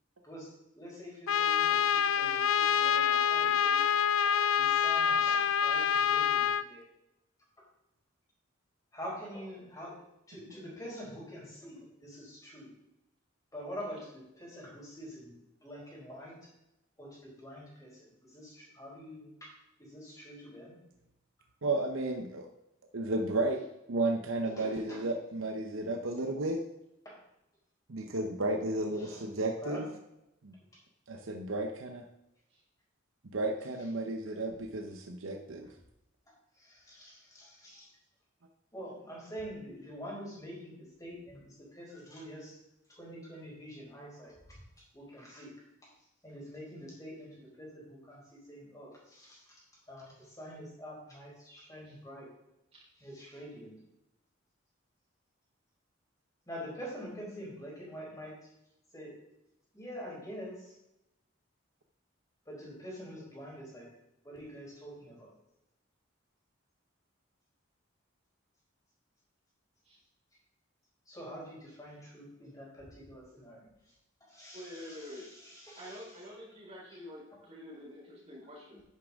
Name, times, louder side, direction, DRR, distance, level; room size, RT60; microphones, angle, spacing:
voice 1, 0.2-3.8 4.2-6.8 7.6-7.7 8.9-10.0 10.3-12.7 13.5-15.3 15.6-16.4 17.0-20.7 24.5-25.0 27.0-27.2 29.0-29.2 29.6-29.8 36.5-37.9 38.7-42.6 42.9-44.3 44.9-45.5 46.2-49.4 49.9-52.3 53.0-53.7 56.5-58.5 58.9-59.1 59.7-60.7 62.5-63.9 64.2-65.3 71.1-73.7 74.3-76.0 76.3-76.4 76.9-77.0, equal, 15° left, -4 dB, 4.5 m, -46 dB
Trumpet, 1.3-6.6, left 8 dB, 80° left, 0.5 m, -26 dB
voice 2, 21.6-22.5 22.9-26.6 27.9-29.9 30.4-30.5 31.1-32.0 33.2-35.7, right 2 dB, 80° right, 4 dB, 0.9 m, -33 dB
voice 3, 74.5-75.3 75.7-78.8, left 1 dB, 30° right, -4 dB, 4.0 m, -47 dB
10.5 x 9.7 x 3.7 m, 0.86 s
head